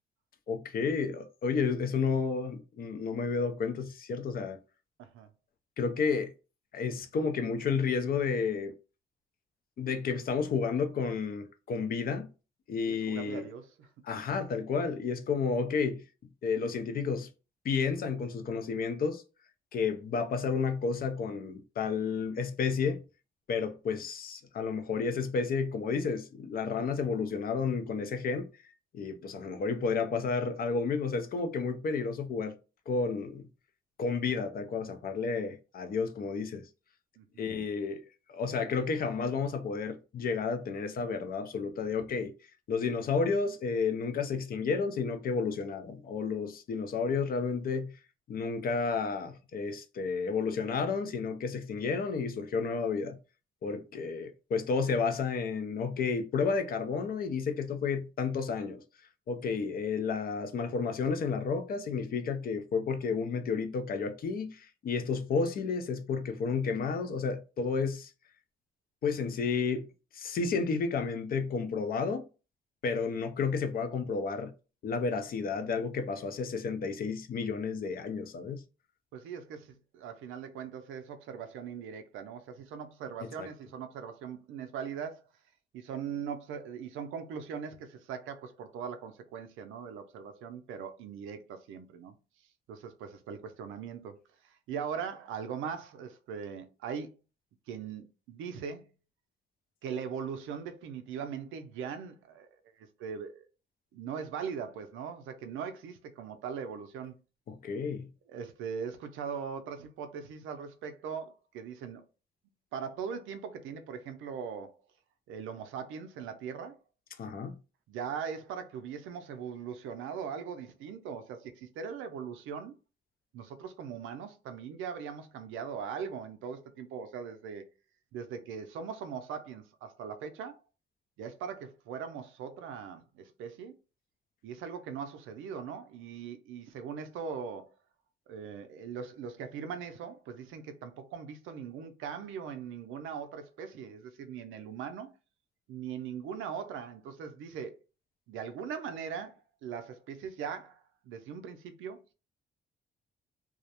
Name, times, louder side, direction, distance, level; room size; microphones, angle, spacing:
voice 1, 0.5-4.6 5.8-6.3 6.7-8.7 9.8-12.3 12.7-13.5 14.0-16.0 16.4-17.3 17.6-19.2 19.7-23.0 23.5-28.5 28.9-32.5 32.9-33.4 34.0-36.7 37.4-38.0 38.3-42.3 42.7-48.0 48.3-53.2 53.6-58.8 59.3-68.1 69.0-69.9 70.1-72.3 72.8-74.5 74.8-78.6 83.4-83.5 107.5-108.1 117.2-117.6, left 5 dB, 50° left, 0.4 m, -31 dB
voice 2, 12.9-13.9 37.2-37.5 79.1-85.2 85.7-92.1 92.7-97.2 97.7-98.9 99.8-102.5 102.8-103.5 103.9-107.1 108.3-112.0 112.7-114.7 115.3-116.8 117.9-122.8 123.3-127.7 128.1-130.6 131.2-133.8 134.4-137.7 138.3-145.1 145.7-147.8 148.3-152.0, right 7 dB, 85° right, 0.4 m, -40 dB
2.3 x 2.0 x 2.8 m
cardioid pair, 90°, 20 cm